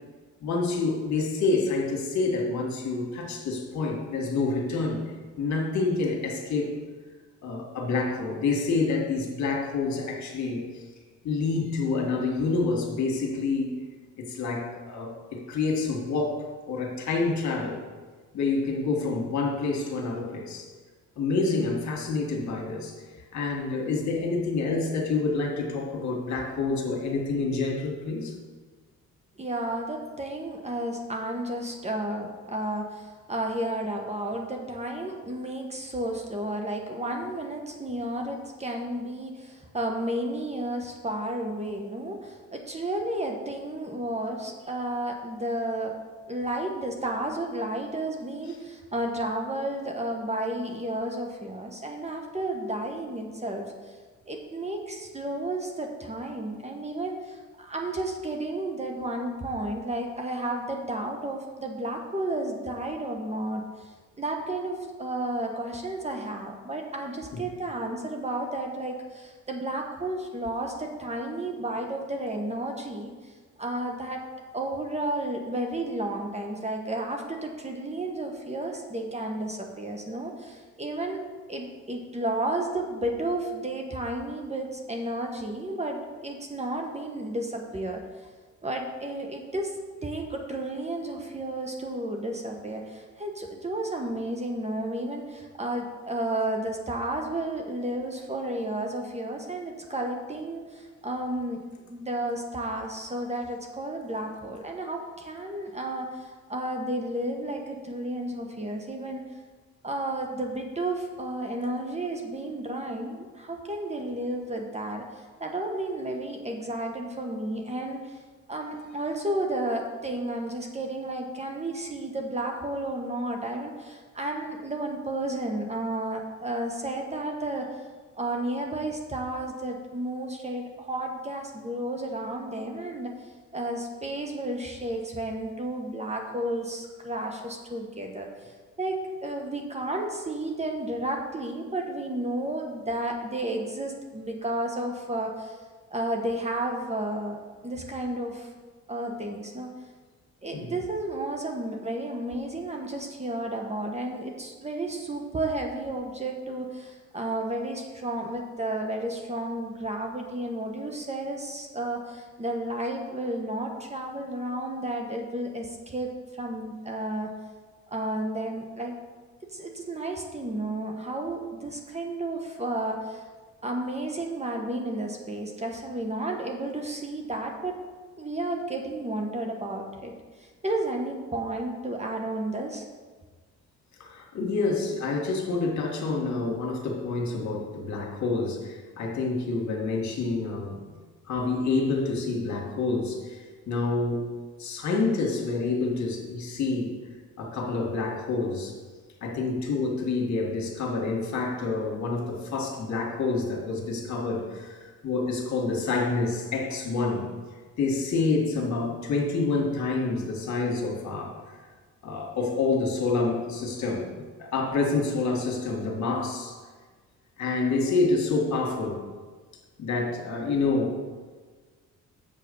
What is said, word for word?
Once you, they say, scientists say that once you touch this point, there's no return. Nothing can escape uh, a black hole. They say that these black holes actually lead to another universe. Basically, it's like uh, it creates a warp or a time travel where you can go from one place to another place. Amazing, I'm fascinated by this. And uh, is there anything else that you would like to talk about black holes or anything in general, please? Yeah, the thing is, I'm just uh, uh, uh, heard about the time makes so slower. Like one minute's near it can be uh, many years far away. No, it's really a thing. Was uh, the light, the stars of light has been uh, traveled uh, by years of years, and after dying itself, it makes slows the time, and even I'm just getting that one point. Like I have the doubt of the black hole has died or not. That kind of uh, questions I have, but I just get the answer about that. Like the black holes lost a tiny bite of their energy. Uh, that over a very long times, like after the trillions of years, they can disappear. No, even it it lost a bit of their tiny bits energy, but it's not been disappeared. But it, it does take trillions of years to disappear. It's, it was amazing, no? Even uh, uh, the stars will live for years of years, and it's collecting um, the stars, so that it's called a black hole. And how can uh, uh, they live like a trillions of years? Even uh, the bit of uh, energy is being drained. How can they live with that? That all been very exciting for me. And um, also the thing I'm just getting, like, can we see the black hole or not? I mean, and the one person uh, uh, said that the uh, nearby stars that move straight, hot gas grows around them, and uh, space will shakes when two black holes crashes together. Like uh, we can't see them directly, but we know that they exist because of uh, uh, they have uh, this kind of uh, things. No, it, this is was a very amazing. I'm just heard about, and it's very super heavy object to uh, very strong with the very strong gravity. And what you said is uh, the light will not travel around; that it will escape from. Uh, uh, then like it's it's a nice thing, no? How this kind of uh, amazing man being in the space. Just we're not able to see that, but we are getting wondered about it. There is any point to add on this? Yes, I just want to touch on uh, one of the points about the black holes. I think you were mentioning uh, are we able to see black holes? Now, scientists were able to s- see a couple of black holes. I think two or three they have discovered. In fact, uh, one of the first black holes that was discovered what is called the Cygnus X one. They say it's about twenty-one times the size of our uh, of all the solar system, our present solar system, the Mars, and they say it is so powerful that uh, you know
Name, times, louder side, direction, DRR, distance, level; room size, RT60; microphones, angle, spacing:
voice 1, 0.4-5.0 5.4-6.8 7.4-10.6 11.2-13.8 14.2-17.8 18.3-20.7 21.2-22.9 23.3-28.3 67.3-67.4 150.5-150.7 184.0-190.9 191.3-194.3 194.6-197.0 197.4-198.7 199.2-207.3 207.8-211.3 212.0-216.5 217.4-219.0 219.8-221.0, left 3 dB, 65° left, 0 dB, 2.1 m, -28 dB
voice 2, 29.4-45.9 46.3-53.9 54.3-63.9 64.2-73.3 73.6-74.2 74.5-81.2 81.5-88.0 88.6-89.7 90.0-109.3 109.8-115.0 115.4-118.2 118.5-127.7 128.1-133.1 133.5-138.5 138.8-145.6 145.9-148.5 148.9-149.7 150.4-167.3 167.9-169.0 169.4-173.2 173.6-177.8 178.2-180.1 180.6-182.8, right 1 dB, 20° right, 2 dB, 1.3 m, -32 dB
7.1 x 6.9 x 5.5 m, 1.4 s
cardioid pair, 90°, 30 cm